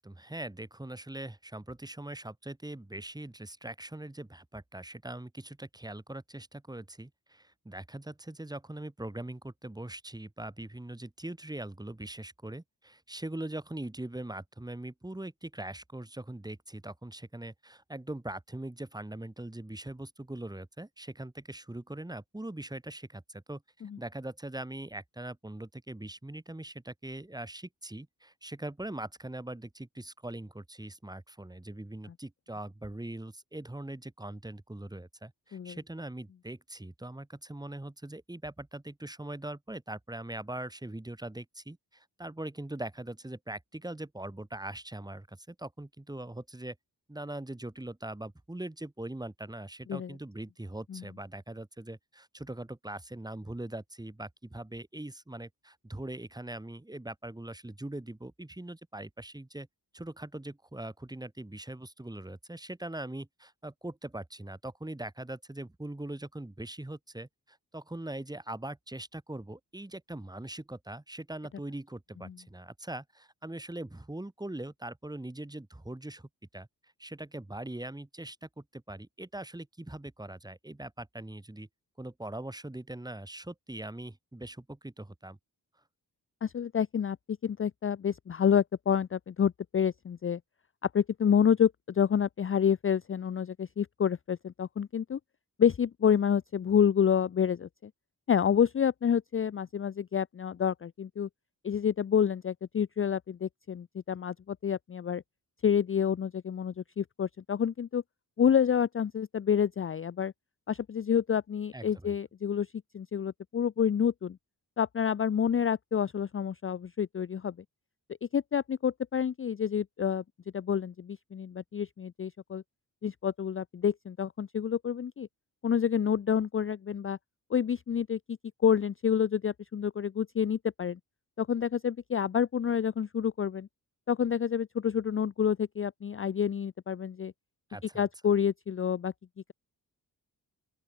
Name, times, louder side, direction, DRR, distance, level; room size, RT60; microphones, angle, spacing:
voice 1, 0.0-23.6 24.0-46.7 47.1-59.7 59.9-76.7 77.0-81.7 82.0-85.4 111.7-112.1 137.7-138.1, right 1 dB, 10° right, 2.8 m, -41 dB
voice 2, 86.4-90.4 90.8-95.2 95.6-97.9 98.3-101.3 101.6-105.2 105.6-108.0 108.4-110.3 110.7-112.7 112.9-114.4 114.8-117.5 118.3-120.2 120.5-122.6 123.0-125.3 125.6-127.2 127.5-128.4 128.6-131.0 131.4-133.7 134.1-137.3 138.0-139.1, left 8 dB, 35° left, 0.5 m, -28 dB
open air
wide cardioid pair, 160°, 38 cm